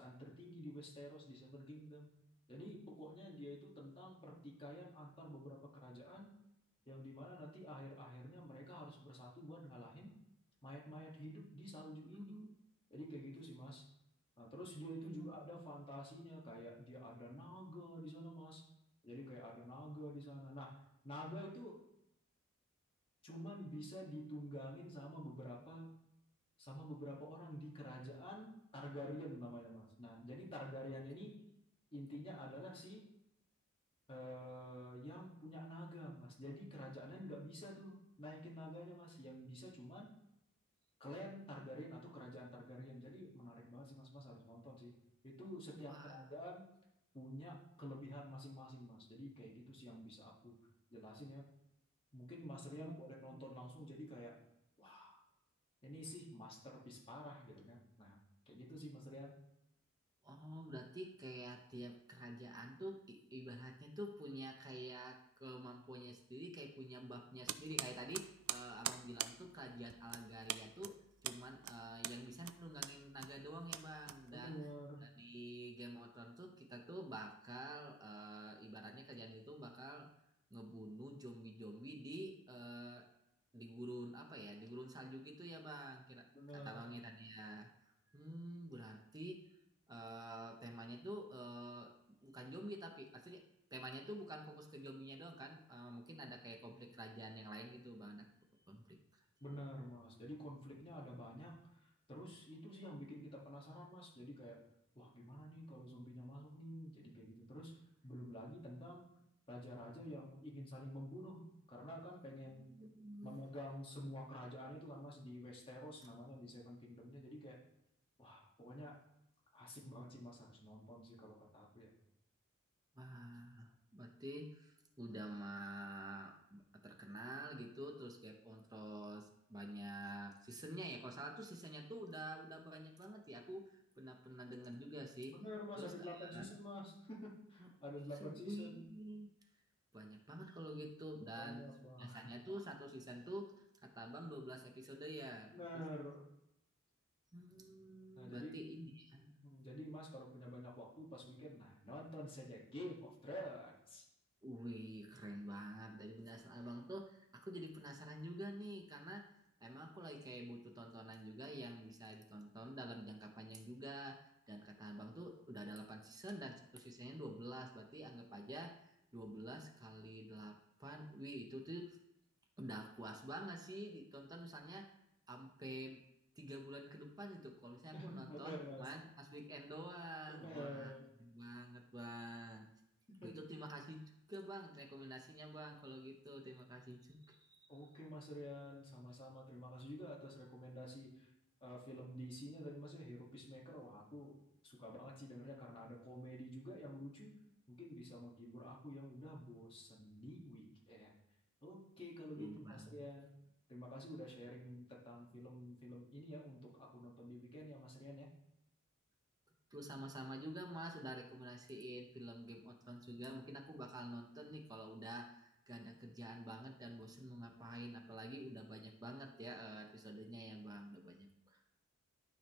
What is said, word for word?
tertinggi di Westeros, di Seven Kingdom. Jadi pokoknya dia itu tentang pertikaian antar beberapa kerajaan yang dimana nanti akhir-akhirnya mereka harus bersatu buat ngalahin mayat-mayat hidup di salju ini. Jadi kayak gitu sih mas. Nah terus dia itu juga ada fantasinya, kayak dia ada naga di sana mas. Jadi kayak ada naga di sana. Nah naga itu cuman bisa ditunggangin sama beberapa sama beberapa orang di kerajaan Targaryen namanya mas. Nah jadi Targaryen ini intinya adalah si uh, yang punya naga mas. Jadi kerajaannya nggak bisa tuh naikin naganya mas. Yang bisa cuman klan Targaryen atau kerajaan Targaryen. Jadi menarik banget sih mas, mas harus nonton sih. Itu setiap kerajaan punya kelebihan masing-masing mas. Jadi kayak gitu sih yang bisa aku jelasin ya. Mungkin Mas Rian boleh nonton langsung jadi kayak wah ini sih masterpiece parah gitu kan. Nah kayak gitu sih Mas Rian. Oh berarti kayak tiap kerajaan tuh ibaratnya tuh punya kayak kemampuannya sendiri, kayak punya babnya sendiri. Kayak tadi uh, abang bilang tuh kerajaan Algaria tuh cuman uh, yang bisa nunggangin naga doang ya bang. Dan, dan di Game of Thrones tuh kita tuh bakal uh, ibaratnya kerajaan itu bakal ngebunuh zombie-zombie di uh, di gurun apa ya, di gurun salju gitu ya bang, kira kata bangnya tadi ya. Hmm berarti uh, temanya tuh uh, bukan zombie, tapi asli temanya tuh bukan fokus ke zombinya doang kan. Uh, mungkin ada kayak konflik kerajaan yang lain gitu bang, ada konflik. Benar mas, jadi konfliknya ada banyak. Terus itu sih yang bikin kita penasaran mas. Jadi kayak wah gimana nih kalau zombinya masuk nih, jadi kayak gitu. Terus belum lagi tentang raja-raja yang ingin saling membunuh karena kan pengen memegang semua kerajaan itu kan mas, di Westeros namanya, di Seven Kingdomnya. Jadi kayak wah pokoknya asik banget sih mas, harus nonton sih kalau kata aku ya. Wah berarti udah mah terkenal gitu, terus Game of Thrones banyak seasonnya ya, kalau salah tuh seasonnya tuh udah udah banyak banget sih. Aku pernah pernah dengar juga sih. Bener mas, ada delapan season mas. Ada delapan season. Banyak banget kalau gitu. Dan oh, biasanya tuh satu season tuh kata bang dua belas episode ya. Benar. Hmm, nah, berarti jadi, ini ya. Jadi mas kalau punya banyak waktu pas weekend, nah nonton saja Game of Thrones. Wih keren banget. Dari penjelasan abang tuh aku jadi penasaran juga nih, karena emang aku lagi kayak butuh tontonan juga yang bisa ditonton dalam jangka panjang juga. Dan kata abang tuh udah ada delapan season dan satu seasonnya dua belas, berarti anggap aja dua belas kali delapan, wih itu tuh udah puas banget sih ditonton misalnya sampai tiga bulan ke depan itu kalau misalnya aku nonton man, pas weekend doang. Wah, banget bang. Itu terima kasih juga bang rekomendasinya bang, kalau gitu terima kasih juga. Oke Mas Rian, sama-sama terima kasih juga atas rekomendasi uh, film D C-nya tadi mas ya, Hero Peacemaker. Wah aku suka banget sih dengarnya karena ada komedi juga yang lucu. Mungkin bisa menghibur aku yang udah bosen di weekend. Oke kalau gitu Mas Rian, terima kasih udah sharing tentang film-film ini ya untuk aku nonton di weekend ya Mas Rian ya. Terus sama-sama juga mas, udah rekomendasiin film Game of Thrones juga. Mungkin aku bakal nonton nih kalau udah gak ada kerjaan banget dan bosen mau ngapain. Apalagi udah banyak banget ya episodenya ya bang, udah banyak.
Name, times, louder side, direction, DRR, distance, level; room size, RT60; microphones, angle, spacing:
voice 1, 0.0-2.1 2.5-6.3 6.8-10.1 10.6-12.3 12.9-13.9 14.4-18.6 19.0-21.8 23.2-25.9 26.6-31.4 31.9-33.0 34.1-40.1 41.0-44.9 45.2-46.6 47.1-50.6 50.9-51.4 52.1-54.4 54.8-55.2 55.8-58.2 58.5-59.3 74.3-75.0 86.3-87.0 99.4-101.5 101.8-104.6 104.9-107.8 108.0-109.1 109.5-112.7 113.2-117.6 118.2-119.0 119.5-121.9 135.3-138.9 141.4-142.3 145.5-146.2 148.1-148.6 149.4-154.1 177.9-178.9 180.3-181.0 183.2-183.6 187.7-191.3 191.6-194.4 194.6-197.3 197.7-201.1 201.6-203.3 203.7-208.3, equal, 25° left, -3 dB, 1.6 m, -50 dB
voice 2, 12.1-12.5 15.0-15.6 45.8-46.3 52.7-53.7 60.2-74.7 75.0-80.1 80.5-83.1 83.5-86.3 86.5-87.7 88.1-89.5 89.9-93.4 93.7-98.3 98.7-99.0 112.7-113.4 122.9-135.4 135.8-136.5 137.6-137.7 138.2-139.3 139.9-141.6 142.0-145.6 147.3-149.3 154.4-159.3 159.6-172.0 172.6-174.9 175.3-176.0 176.4-180.9 181.2-182.7 183.2-187.8 202.4-203.0 209.7-221.6, right 1 dB, 20° right, 3 dB, 0.8 m, -50 dB
sound 1, 67.5-74.7, right 11 dB, 80° right, 0.5 m, -45 dB
12.0 x 5.0 x 3.1 m, 0.81 s
head